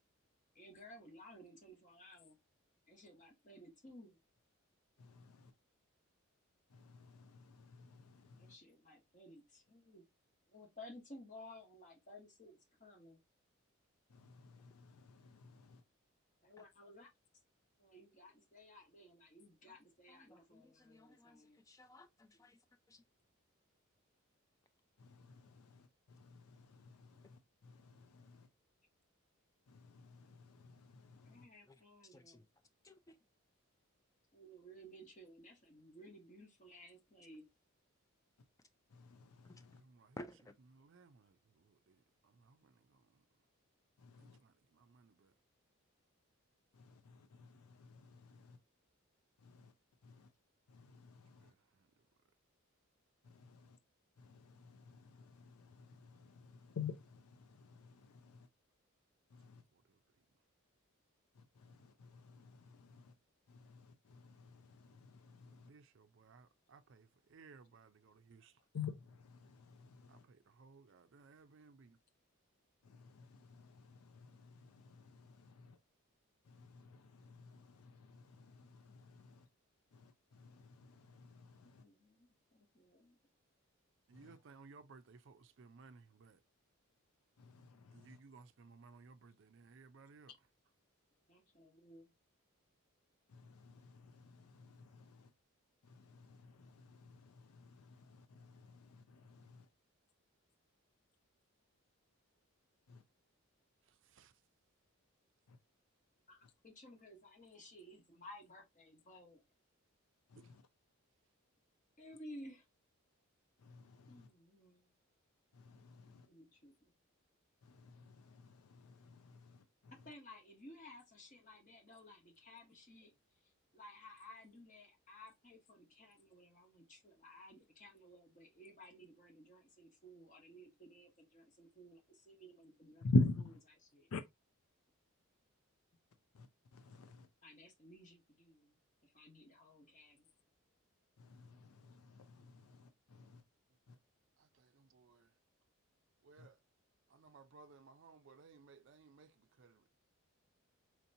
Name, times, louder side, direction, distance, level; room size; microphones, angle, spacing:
voice 1, 0.5-2.4 2.9-4.2 8.3-10.0 10.5-13.2 16.4-17.1 17.8-21.6 31.2-32.5 34.3-37.5 81.6-83.2 91.3-92.1 106.3-109.4 112.0-112.6 114.1-114.9 116.0-116.9 119.9-123.1 123.4-133.1 133.9-134.1 137.4-138.8 139.0-140.3, left 1 dB, 35° left, 1.1 m, -57 dB
voice 2, 5.0-5.5 6.7-8.6 14.1-15.8 25.0-28.5 29.7-31.5 38.9-39.8 44.0-44.4 46.7-48.6 49.4-49.7 50.0-50.3 50.7-51.5 53.2-53.8 54.2-58.5 59.3-59.6 61.3-63.2 63.5-65.7 68.7-70.3 72.8-75.8 76.4-79.5 79.9-81.9 84.1-84.4 87.4-88.2 93.3-95.3 95.8-99.7 102.9-103.0 105.5-105.6 106.4-106.5 110.3-110.6 113.6-114.3 115.5-116.3 117.6-120.1 133.0-133.6 134.1-134.3 136.3-137.3 141.2-143.4 143.9-144.0 146.4-146.5, left 2 dB, 85° left, 0.5 m, -47 dB
voice 3, 20.1-22.6 22.9-23.0 31.7-32.4 32.8-33.2 39.5-39.6 40.2-40.5, left 1 dB, 15° left, 0.3 m, -56 dB
voice 4, 39.7-43.2 44.2-45.3 51.4-52.0 59.7-60.0 65.5-68.6 70.1-72.0 84.1-86.4 87.9-90.3 103.8-104.4 110.3-110.5 143.7-143.8 144.4-145.4 146.2-146.6 147.1-149.9, right 4 dB, 55° right, 0.4 m, -61 dB
4.4 x 2.8 x 2.6 m
head